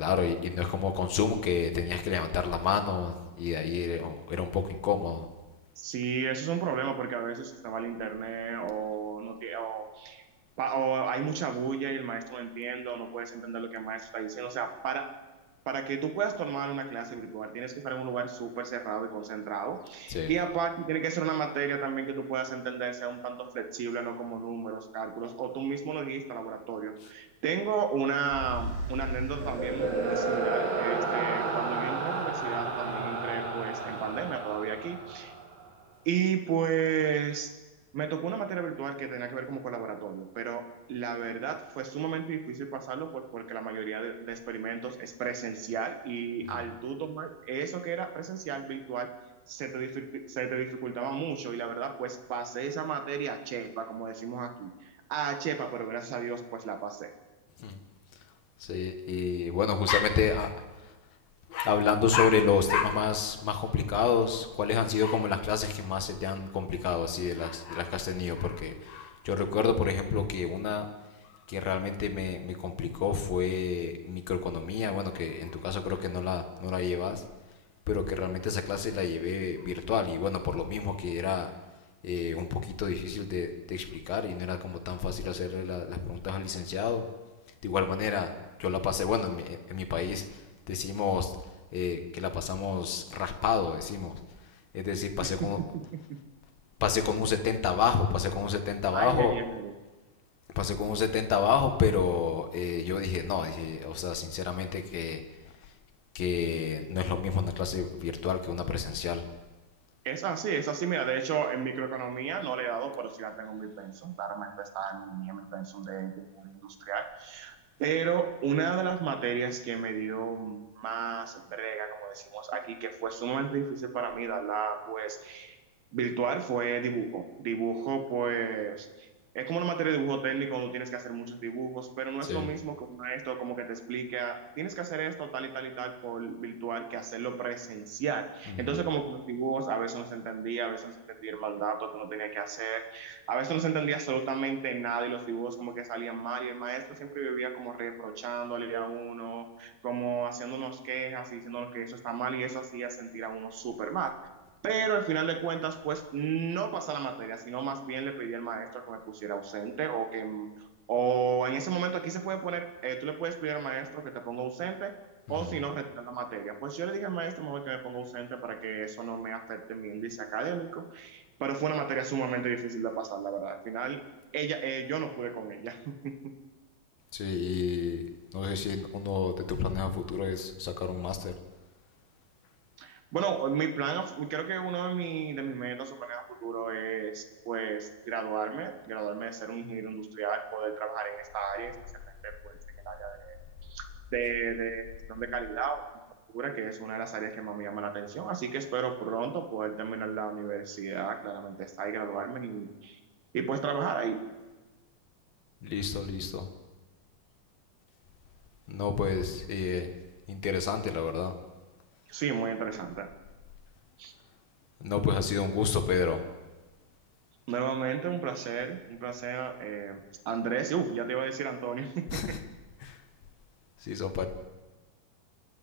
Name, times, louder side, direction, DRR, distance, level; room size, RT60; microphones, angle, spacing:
voice 1, 0.0-5.3 20.1-20.4 27.0-27.1 46.5-46.7 57.6-57.8 58.6-60.9 61.5-70.9 71.2-77.2 77.9-81.5 82.0-87.1 87.6-88.3 88.6-91.4 91.7-95.6 96.8-99.4 100.6-105.7 106.2-109.3 132.2-132.5 138.5-138.8 165.3-165.6 177.1-178.0 178.3-181.4 205.6-206.5 208.7-209.9 210.3-211.3 214.8-216.2 222.1-222.5 222.8-223.0 223.8-224.3, left 7 dB, 80° left, 7 dB, 3.3 m, -30 dB
voice 2, 5.8-10.3 10.6-15.1 15.7-35.3 36.1-37.5 37.9-49.1 49.5-57.1 95.2-96.2 98.9-99.7 110.1-117.6 117.8-125.6 125.9-129.1 129.4-154.2 154.6-160.5 160.9-164.9 165.3-174.0 174.3-176.1 182.8-191.7 192.2-192.6 192.9-193.4 193.7-193.8 194.1-195.8 196.3-203.0 203.3-204.2 212.1-213.1 214.0-214.1 217.5-222.4, right 7 dB, 85° right, 8 dB, 3.4 m, -33 dB
Manic laughter, 28.3-35.7, right 3 dB, 70° right, 4.0 m, -32 dB
29.0 x 10.5 x 9.9 m, 1.2 s
omnidirectional pair, 4.1 m